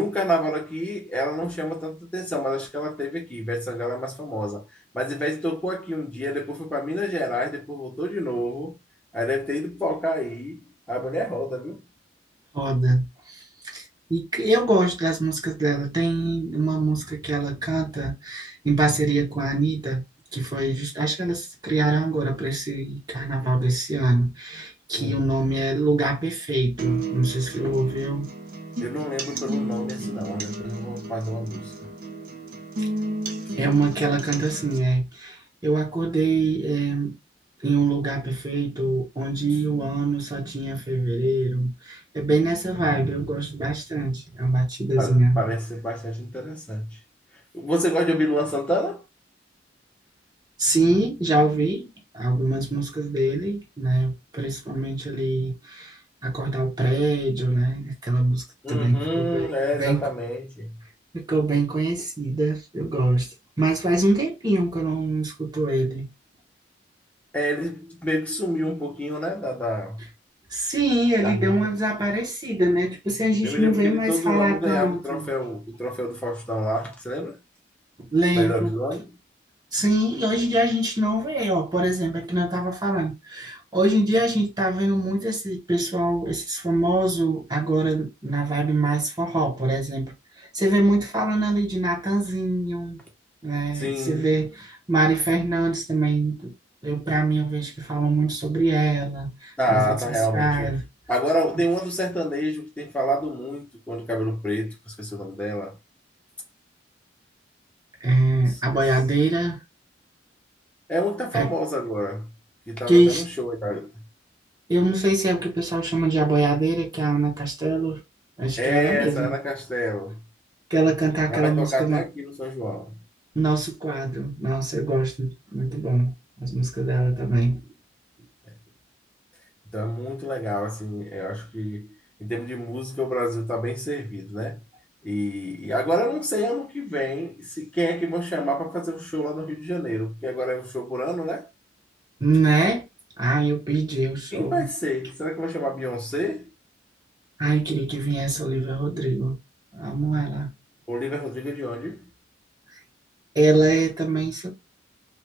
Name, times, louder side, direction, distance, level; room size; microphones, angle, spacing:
voice 1, 0.0-4.6 4.9-8.8 9.1-11.8 25.0-25.1 28.8-31.7 45.0-46.9 47.5-49.0 58.6-60.7 67.3-70.0 71.2-71.7 73.4-77.4 78.3-79.2 93.7-94.3 99.6-100.7 101.1-105.8 110.9-112.3 112.7-113.9 118.6-120.2 121.3-122.9 129.7-134.6 135.0-141.5 144.3-146.5 150.9-152.1, equal, 10° left, 0.8 m, -28 dB
voice 2, 12.5-13.8 14.1-20.0 20.3-28.3 33.6-37.1 37.6-45.5 50.6-51.9 52.1-56.0 56.2-59.5 59.7-60.0 61.1-63.3 63.6-66.1 70.5-75.3 78.0-78.8 79.7-93.0 93.4-96.5 96.8-100.8 108.0-109.6 111.3-111.5 112.9-113.2 114.7-118.0 118.4-119.3 120.7-122.0 123.3-127.6 142.2-142.8 143.2-144.7 147.4-149.4 149.7-150.5 153.3-154.5, right 2 dB, 25° right, 0.8 m, -23 dB
sound 1, 26.8-34.8, right 2 dB, 50° right, 0.6 m, -32 dB
3.0 x 2.3 x 3.3 m
head